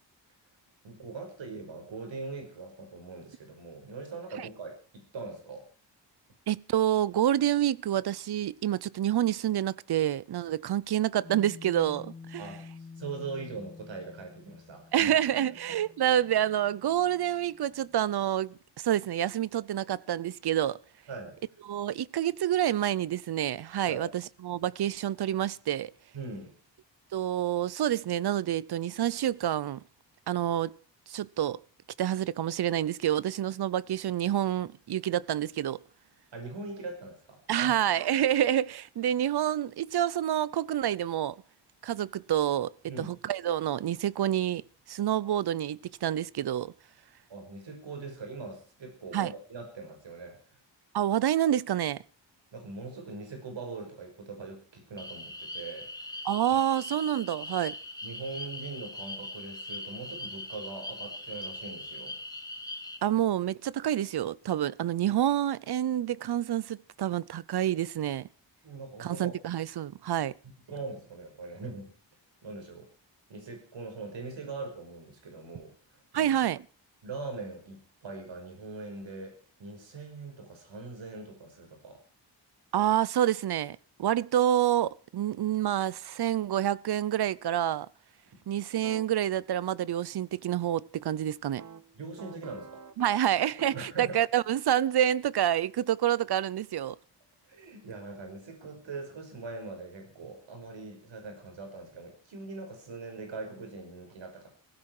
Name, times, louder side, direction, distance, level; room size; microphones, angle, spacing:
voice 1, 0.8-5.7 12.4-15.1 15.7-15.8 21.1-21.4 23.9-24.1 26.1-26.5 36.3-37.8 42.9-43.1 47.3-50.6 52.5-56.6 58.0-62.2 68.6-69.4 70.7-71.9 72.4-72.9 73.3-76.4 77.0-82.0 91.9-92.8 93.7-94.2 97.4-104.5, right 3 dB, 80° right, 5.6 m, -42 dB
voice 2, 6.5-12.4 14.9-20.8 21.7-25.9 27.1-29.8 30.3-30.7 31.1-31.6 32.0-35.8 37.5-41.4 41.8-42.7 43.0-44.6 44.9-46.7 49.1-49.3 50.9-52.0 56.2-57.8 63.0-68.3 69.0-70.4 76.1-76.6 82.7-87.9 88.5-91.6 93.0-97.0, right 11 dB, 60° right, 0.6 m, -28 dB
sound 1, 11.2-18.0, left 4 dB, 25° left, 1.6 m, -49 dB
sound 2, 55.0-63.0, left 2 dB, 10° left, 1.9 m, -41 dB
sound 3, 88.8-89.1 91.6-94.0, right 6 dB, 40° right, 1.0 m, -47 dB
17.0 x 15.5 x 4.8 m
wide cardioid pair, 160°, 44 cm